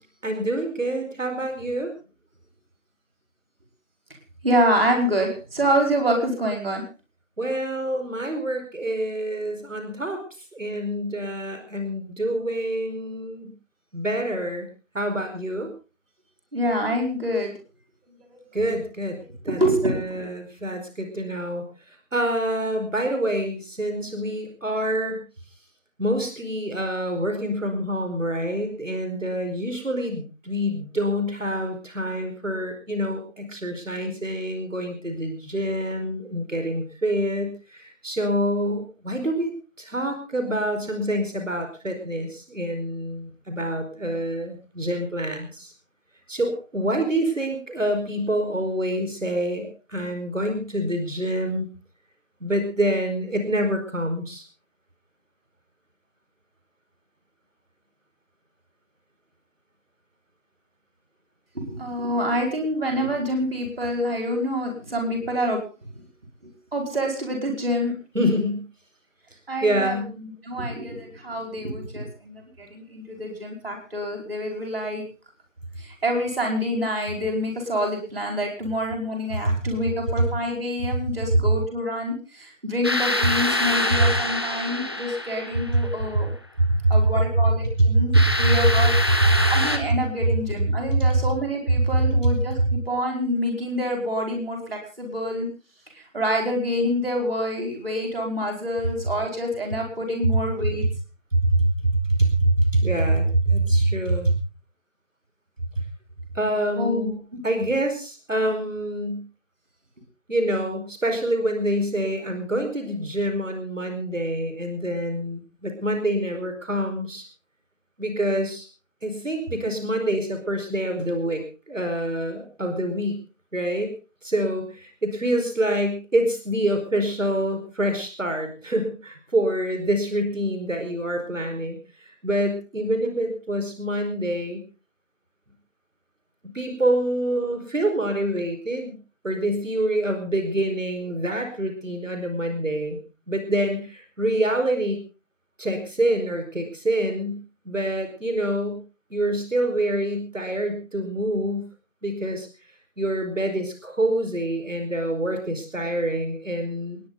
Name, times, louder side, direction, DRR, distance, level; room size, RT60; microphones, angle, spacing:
voice 1, 0.2-1.9 7.4-10.2 10.5-13.5 13.9-14.7 14.9-15.7 18.5-19.2 19.4-21.7 22.1-25.2 26.0-39.5 39.8-45.7 46.3-51.7 52.4-54.4 68.1-68.6 69.6-70.1 79.4-79.6 81.3-81.4 84.0-84.1 85.7-85.8 86.6-87.0 87.8-88.5 89.2-89.5 90.9-91.1 101.3-104.3 106.3-107.2 107.4-109.2 110.3-117.2 118.0-118.7 119.0-123.2 123.5-123.9 124.2-131.8 132.1-134.6 136.5-139.0 139.2-143.0 143.3-145.0 145.6-147.4 147.6-148.8 149.1-151.6 152.0-152.5 153.0-157.0, right 1 dB, 70° right, 6 dB, 5.0 m, -25 dB
voice 2, 4.4-6.8 16.5-17.5 18.3-18.4 19.5-20.3 61.5-65.6 66.7-67.9 69.5-75.0 75.8-86.3 86.9-88.1 88.4-88.9 89.5-95.5 95.9-100.9 106.8-107.4, equal, 45° right, 2 dB, 5.3 m, -26 dB
sound 1, 82.8-86.1 88.1-89.8, left 1 dB, 20° right, 1.1 m, -25 dB
27.5 x 10.5 x 3.9 m, 0.34 s
figure-of-eight pair, 170°, 39 cm